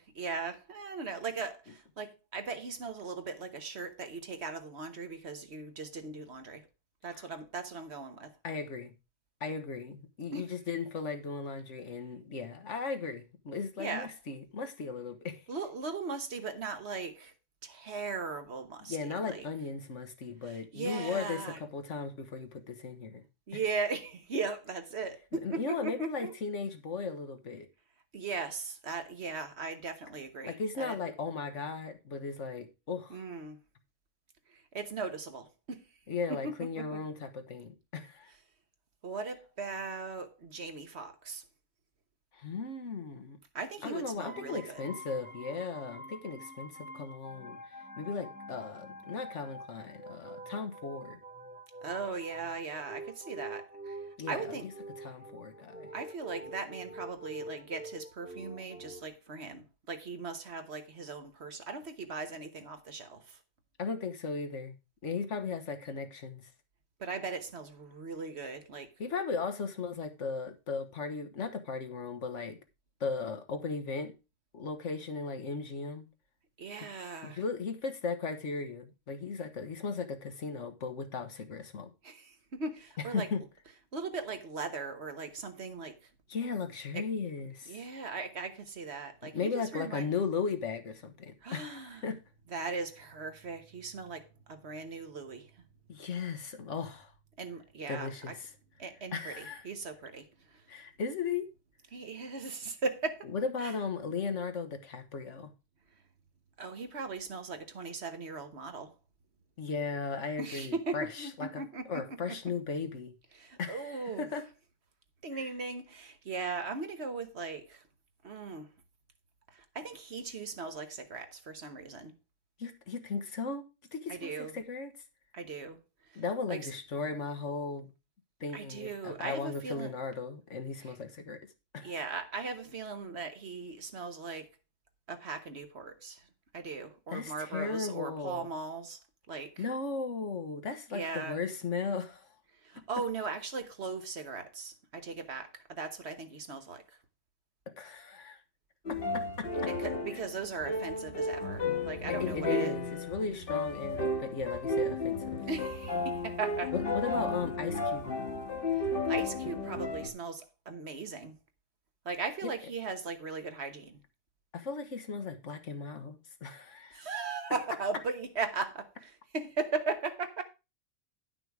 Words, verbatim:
Yeah, I don't know. Like a like I bet he smells a little bit like a shirt that you take out of the laundry because you just didn't do laundry. That's what I'm that's what I'm going with. I agree. I agree. You, you just didn't feel like doing laundry, and yeah, I agree. It's like yeah. musty, musty a little bit. L- little musty, but not like terrible musty. Yeah, not like, like onions musty, but yeah. you wore this a couple times before you put this in here. Yeah, yep, that's it. You know what? Maybe like teenage boy a little bit. Yes, that, yeah, I definitely agree. Like it's not uh, like oh my god, but it's like oh, mm, it's noticeable. Yeah, like clean your room type of thing. What about Jamie Foxx? Hmm. I think he I would know, smell I'm really expensive. Good. Yeah, I'm thinking expensive cologne. Maybe like uh, not Calvin Klein. Uh, Tom Ford. Oh yeah, yeah, I could see that. Yeah, I would think he's like a Tom Ford guy. I feel like that man probably like gets his perfume made just like for him. Like he must have like his own person. I don't think he buys anything off the shelf. I don't think so either. Yeah, he probably has like connections. But I bet it smells really good. Like he probably also smells like the the party, not the party room, but like the open event location in like M G M. Yeah, he, he fits that criteria. Like he's like a, he smells like a casino, but without cigarette smoke. Or like a little bit like leather, or like something like yeah, luxurious. Like, yeah, I I could see that. Like maybe like like a new Louis bag or something. That is perfect. You smell like a brand new Louis. Yes. Oh. And yeah, I, and pretty. He's so pretty. Isn't he? He is. What about um Leonardo DiCaprio? Oh, he probably smells like a twenty-seven-year-old model. Yeah, I agree. Fresh, like a or a fresh new baby. Oh. Ding ding ding. Yeah, I'm gonna go with like. Mm, I think he too smells like cigarettes for some reason. You you think so? You think he smells I do. like cigarettes? I do. That would like, like destroy my whole thing. I do. I, I, I want to feel Leonardo, and he smells like cigarettes. Yeah, I have a feeling that he smells like a pack of Newports. I do, or that's Marlboros, terrible. Or Pall Malls. Like no, that's like yeah. the worst smell. Oh no, actually, clove cigarettes. I take it back. That's what I think he smells like. It, because those are offensive as ever. Like I don't it, know what it is. is. It's really strong and, but yeah, like you said, offensive. Yeah. What, what about um Ice Cube? Ice Cube probably smells amazing. Like I feel yeah. like he has like really good hygiene. I feel like he smells like Black and Milds. But yeah.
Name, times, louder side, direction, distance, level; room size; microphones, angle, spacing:
voice 1, 0.0-6.7 7.0-8.3 10.3-10.4 13.8-14.1 15.5-17.3 17.6-19.5 20.4-21.6 23.5-26.3 28.1-31.0 33.1-33.6 34.5-35.8 36.3-37.0 39.0-41.4 43.5-44.8 51.8-54.0 54.3-54.7 55.9-63.4 67.0-68.9 76.6-77.4 82.0-83.3 83.9-86.0 86.9-87.1 87.7-90.1 91.4-92.0 92.5-95.5 97.4-98.3 98.8-100.3 101.9-103.3 103.6-103.7 106.6-108.9 110.4-112.4 113.3-114.3 115.2-117.8 118.2-118.7 119.5-122.1 124.1-124.6 125.3-125.8 126.1-126.2 126.5-126.7 128.5-129.9 130.8-131.0 131.8-134.5 135.1-136.2 136.5-139.0 139.3-139.6 140.9-141.4 142.6-146.8 149.7-152.7 155.5-156.7 158.7-161.4 162.0-164.0 166.9-170.4, right 4 dB, 60° right, 1.4 m, -38 dB
voice 2, 8.4-8.9 9.4-15.4 18.9-23.2 25.4-27.7 30.4-33.2 36.1-38.3 42.3-43.4 43.8-51.2 54.2-54.7 55.0-55.9 63.8-64.8 65.0-66.4 69.0-72.6 73.0-74.1 74.5-76.0 77.2-81.9 83.0-83.4 86.3-87.7 89.2-92.2 95.9-97.1 97.9-98.5 99.1-99.7 100.7-101.5 103.3-105.5 109.6-111.6 111.9-113.1 113.6-113.9 114.2-114.5 115.3-115.5 122.6-123.6 123.9-124.9 126.2-127.9 128.4-131.4 131.7-131.9 137.1-138.5 139.6-142.3 147.8-148.4 149.1-149.7 152.1-155.4 156.7-158.2 162.4-162.5 164.5-167.0, left 5 dB, 80° left, 1.6 m, -36 dB
sound 1, 44.3-59.0, right 1 dB, 10° right, 1.0 m, -46 dB
sound 2, 148.9-160.1, left 3 dB, 50° left, 1.6 m, -33 dB
11.0 x 6.1 x 4.7 m
omnidirectional pair, 1.2 m